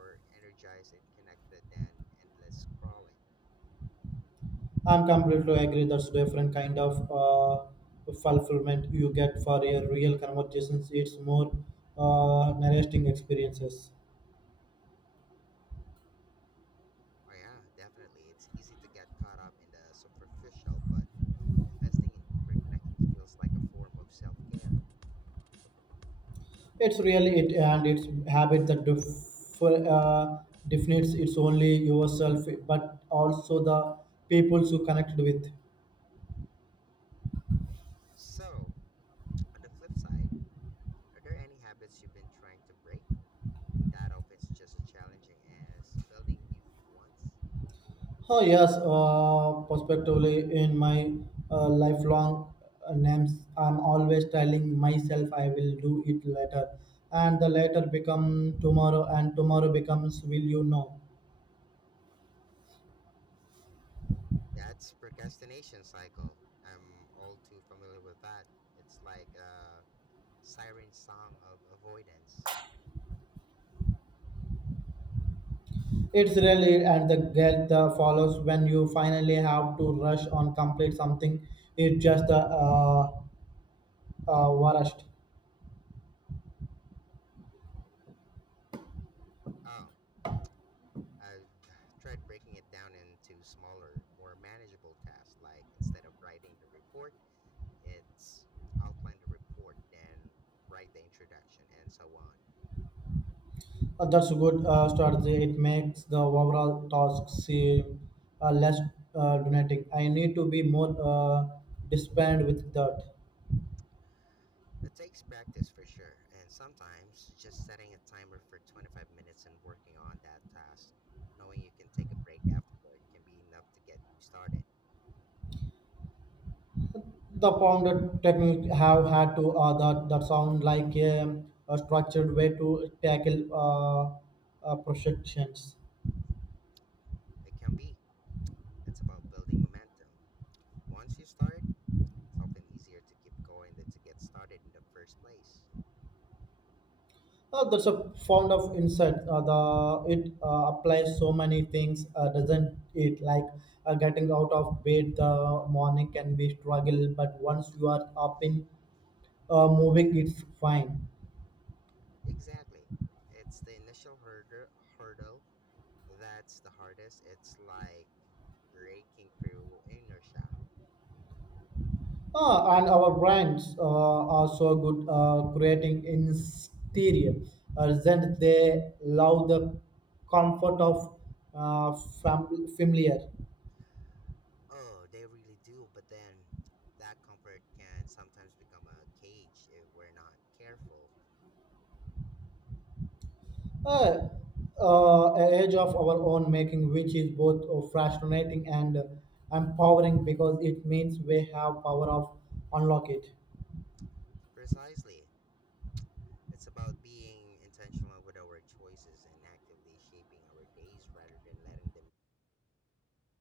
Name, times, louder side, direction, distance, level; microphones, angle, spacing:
voice 1, 0.0-3.2 17.2-21.1 21.8-22.8 23.1-24.8 38.2-38.8 39.5-40.3 41.1-43.0 43.9-47.3 64.5-68.5 68.9-69.8 70.4-72.5 89.6-89.9 91.2-97.1 97.8-98.4 98.8-100.4 100.7-102.4 114.1-114.5 114.8-120.9 121.4-124.6 137.4-138.0 138.9-140.2 140.9-141.6 142.4-145.7 162.2-162.9 163.3-165.4 166.1-168.4 168.7-170.6 183.8-184.3 184.7-186.5 187.0-191.1 204.5-205.3 206.5-212.1, right 4 dB, 55° right, 4.5 m, -54 dB
voice 2, 4.5-7.7 8.1-11.6 12.0-13.9 20.9-21.0 21.4-22.0 22.5-23.1 23.5-23.6 24.7-24.8 26.8-29.2 29.6-34.0 34.3-35.6 36.4-36.5 37.3-37.8 39.3-39.4 40.1-40.2 43.4-43.9 47.5-47.7 48.2-52.5 52.8-56.8 57.1-61.0 64.3-64.4 72.5-72.7 73.8-74.0 74.5-74.8 75.1-75.4 75.7-81.5 81.8-83.3 84.3-85.0 86.3-86.4 88.7-88.9 89.5-89.6 90.2-90.5 91.0-91.1 95.9-96.0 103.1-103.2 103.6-108.1 108.4-111.6 111.8-113.1 113.5-113.7 122.4-122.6 125.5-125.7 126.8-134.2 134.6-135.7 136.0-136.2 138.4-138.5 139.5-139.7 141.9-142.0 147.5-158.7 159.5-161.1 171.8-176.7 176.9-179.8 180.3-181.2 181.5-183.3 193.0-193.1 193.7-199.2 199.5-202.4 202.7-203.3 203.7-203.8, right 3 dB, 25° right, 0.4 m, -26 dB
sound 1, 24.5-32.4, right 1 dB, 85° right, 4.8 m, -51 dB
head